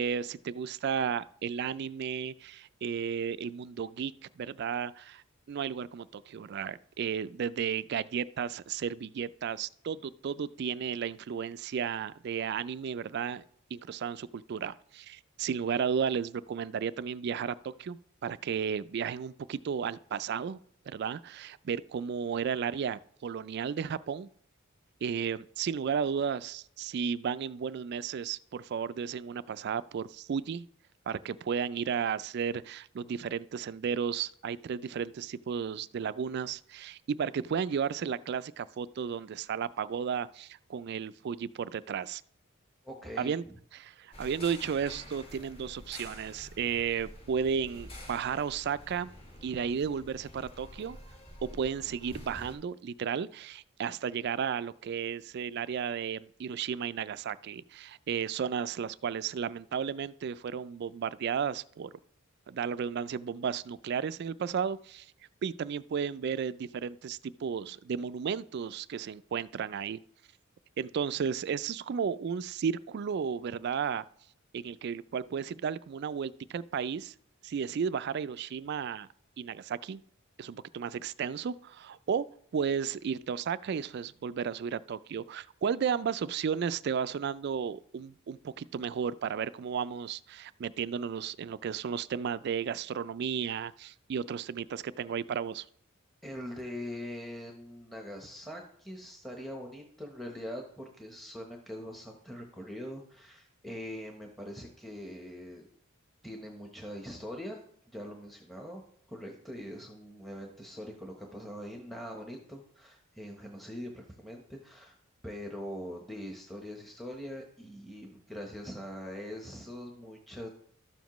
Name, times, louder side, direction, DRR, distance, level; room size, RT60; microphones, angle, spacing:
voice 1, 0.0-13.4 13.7-20.6 20.9-24.3 25.0-30.7 31.1-42.2 43.2-43.4 43.7-49.1 49.4-51.0 51.4-61.9 62.5-65.1 65.4-70.0 70.8-74.0 74.5-77.1 77.4-79.1 79.4-80.0 80.4-82.2 82.5-95.6, right 7 dB, 55° right, 17 dB, 0.3 m, -33 dB
voice 2, 42.8-43.4 96.2-105.7 106.2-107.6 107.9-115.0 115.2-120.5, equal, ahead, 1 dB, 0.9 m, -42 dB
sound 1, 44.1-52.6, left 1 dB, 30° left, 1.5 m, -48 dB
12.5 x 7.1 x 3.0 m, 0.64 s
head